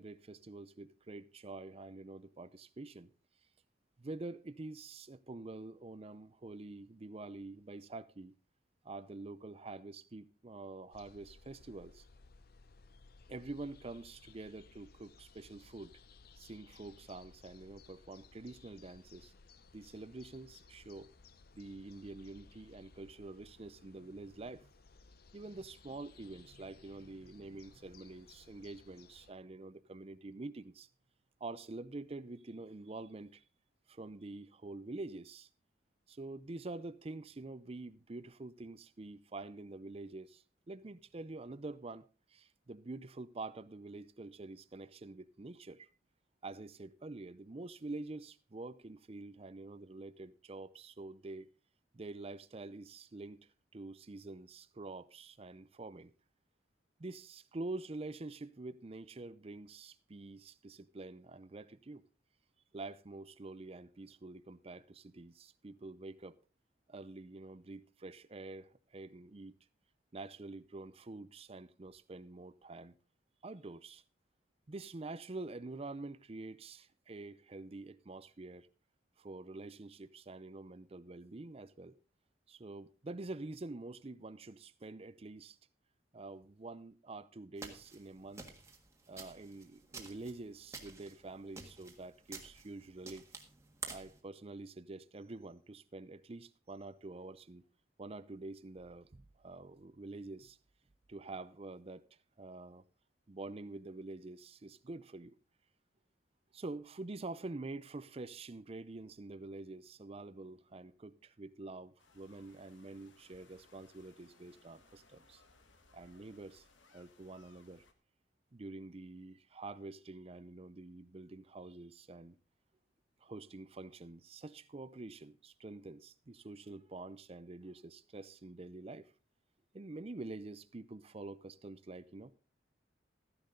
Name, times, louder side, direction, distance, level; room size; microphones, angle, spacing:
voice 1, 0.0-3.1 4.0-8.3 8.8-12.1 13.3-15.9 16.4-19.3 19.7-21.1 21.5-24.7 25.3-30.9 31.4-33.4 33.9-35.5 36.1-45.9 46.4-51.5 51.9-56.1 57.0-62.0 62.7-66.4 66.9-69.5 70.1-72.9 73.4-74.0 74.7-78.7 79.2-81.9 82.5-85.6 86.1-88.5 89.1-93.3 93.9-97.6 98.0-100.6 101.1-102.0 102.4-102.8 103.3-105.3 106.5-115.4 115.9-117.8 118.5-122.4 123.2-129.1 129.7-132.3, right 2 dB, 30° right, 0.5 m, -47 dB
sound 1, 10.9-29.3, left 4 dB, 55° left, 0.7 m, -61 dB
sound 2, 87.6-94.2, right 4 dB, 15° right, 1.6 m, -50 dB
sound 3, 112.0-117.9, left 3 dB, 80° left, 1.7 m, -65 dB
14.0 x 10.5 x 3.8 m
head